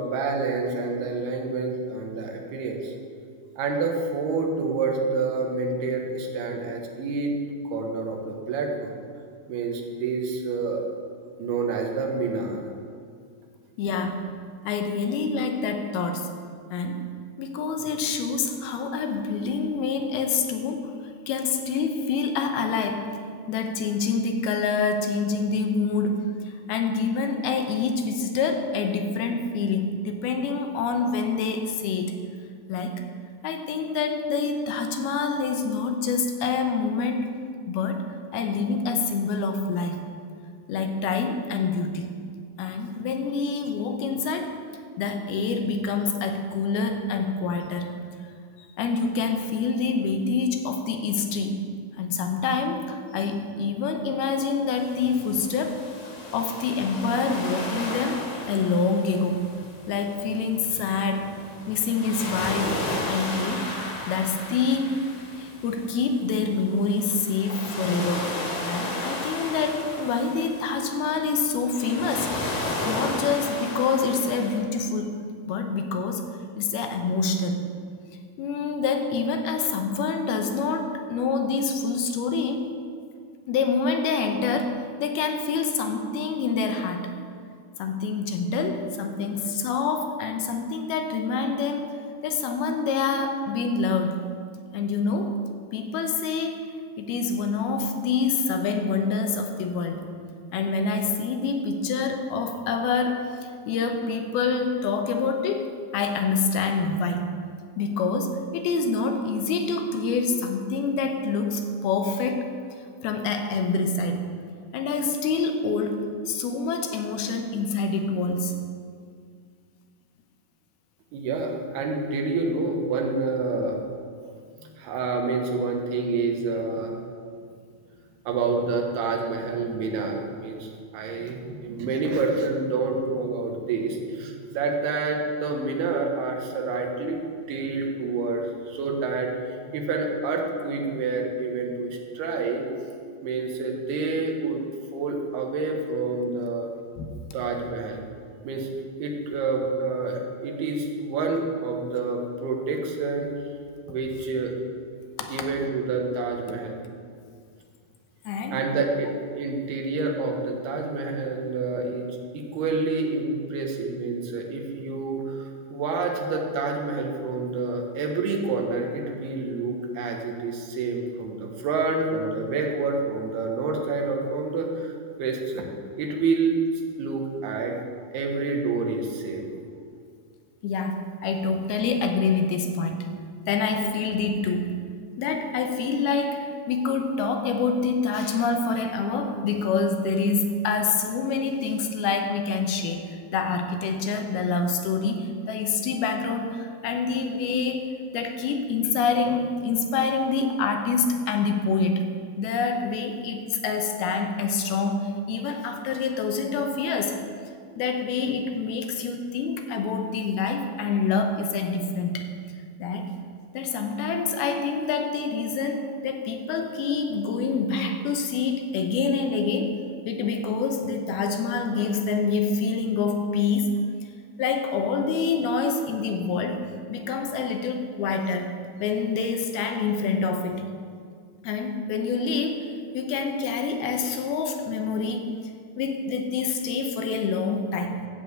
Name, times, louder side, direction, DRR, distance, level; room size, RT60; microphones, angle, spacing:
voice 1, 0.0-2.9 3.6-7.3 7.6-9.0 9.5-10.8 11.4-12.6 121.1-123.8 124.8-127.0 128.3-137.2 137.5-142.6 143.2-144.6 144.9-146.7 147.3-148.0 148.4-148.7 149.0-153.3 153.9-154.6 155.3-156.8 158.5-175.7 176.0-176.6 177.0-177.8 178.1-179.5, right 4 dB, 80° right, 2 dB, 3.1 m, -28 dB
voice 2, 13.8-14.3 14.7-16.3 16.7-17.1 17.4-20.9 21.3-23.2 23.5-32.1 32.7-33.0 33.4-37.3 37.7-38.1 38.3-40.0 40.7-42.1 42.6-44.5 45.0-48.0 48.8-51.6 52.0-59.5 59.9-61.3 61.7-62.8 63.1-63.7 64.1-64.9 65.4-68.3 68.6-72.3 72.8-75.2 75.5-76.3 76.6-77.7 78.4-82.6 83.5-87.1 87.8-91.9 92.2-94.3 94.7-95.4 95.7-96.6 97.0-100.0 100.5-107.3 107.8-112.5 113.0-114.3 114.7-118.6 124.6-124.8 147.0-147.1 155.2-155.5 158.3-158.6 180.6-183.1 183.5-184.8 185.2-202.0 202.4-207.2 207.8-212.3 212.8-213.1 213.5-219.8 220.1-223.8 224.4-226.6 226.9-228.5 228.8-230.7 231.4-232.6 232.9-235.2 235.8-238.1, left 4 dB, 80° left, 5 dB, 2.7 m, -26 dB
sound 1, 54.7-74.6, left 2 dB, 60° left, 3.0 m, -34 dB
13.5 x 4.8 x 8.0 m, 2.2 s
omnidirectional pair, 4.6 m